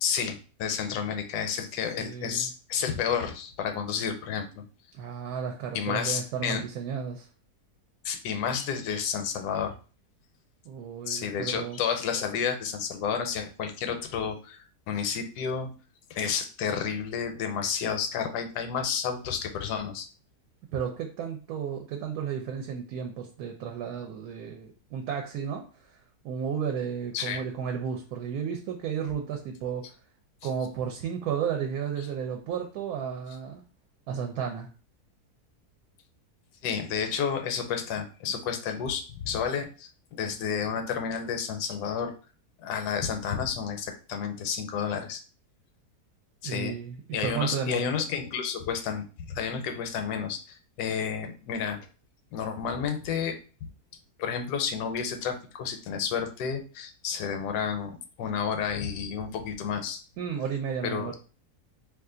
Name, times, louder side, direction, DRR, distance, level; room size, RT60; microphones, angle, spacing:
voice 1, 0.0-4.6 5.7-6.6 8.0-9.7 11.1-15.7 16.1-20.1 27.1-27.4 36.6-42.1 42.6-45.2 46.4-46.7 47.1-51.8 52.3-53.4 54.2-60.0 60.8-61.1, left 7 dB, 80° left, 5 dB, 1.1 m, -31 dB
voice 2, 2.0-2.5 4.9-7.3 10.6-11.8 20.7-26.0 26.2-29.9 30.4-33.6 34.1-34.7 38.3-38.4 46.4-47.0 47.2-47.9 60.2-61.1, right 7 dB, 75° right, 3 dB, 1.0 m, -33 dB
2.7 x 2.4 x 3.6 m, 0.37 s
omnidirectional pair, 1.7 m